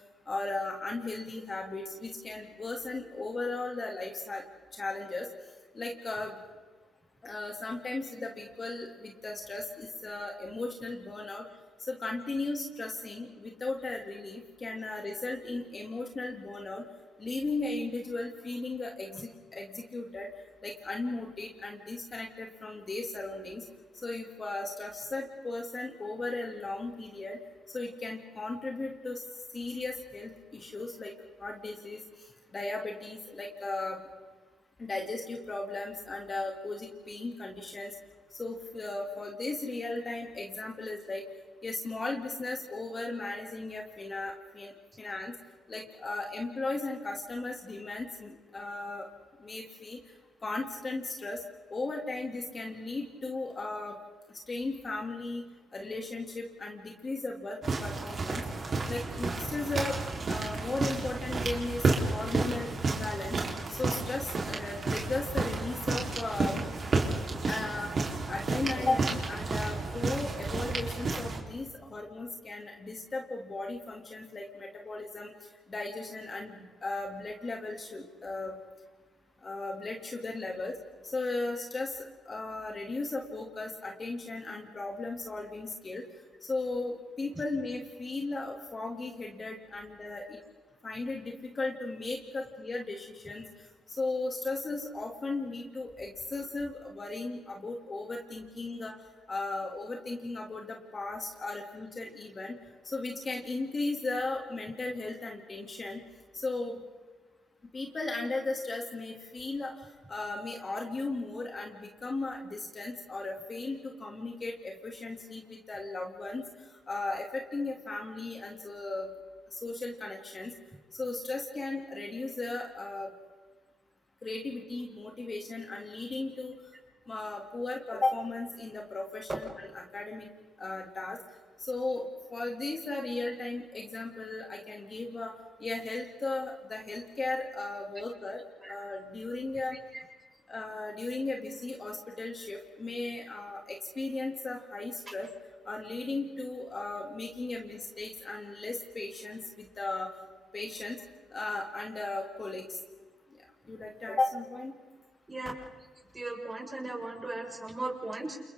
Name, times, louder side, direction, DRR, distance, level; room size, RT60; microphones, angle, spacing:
voice 1, 0.3-4.4 4.7-5.3 5.7-6.4 7.2-11.4 11.8-16.8 17.2-20.3 20.6-23.6 24.0-27.4 27.7-29.2 29.5-31.1 31.4-32.0 32.5-34.0 34.8-37.9 38.4-41.2 41.6-44.7 45.0-45.3 45.7-49.1 49.4-50.0 50.4-51.4 51.7-54.0 54.5-55.4 55.7-58.4 58.9-60.0 60.3-63.4 63.7-66.6 67.4-75.3 75.7-78.5 79.4-80.7 81.0-86.0 86.4-90.4 90.8-93.4 94.0-98.9 99.3-102.6 102.8-106.0 106.3-106.8 107.7-109.7 110.1-115.4 115.7-116.5 116.9-119.1 119.5-120.5 120.9-123.1 124.2-126.5 127.1-130.3 130.6-131.2 131.6-132.0 132.3-135.3 135.6-139.8 140.5-145.3 145.6-150.1 150.5-151.0 151.3-152.6 153.7-154.8, left 2 dB, 30° left, 1 dB, 3.1 m, -36 dB
sound 1, 57.6-71.4, right 3 dB, 40° right, 4.4 m, -32 dB
voice 2, 156.1-158.4, right 2 dB, 20° right, -1 dB, 6.5 m, -37 dB
29.5 x 29.0 x 4.0 m, 1.4 s
cardioid pair, 90°, 0 cm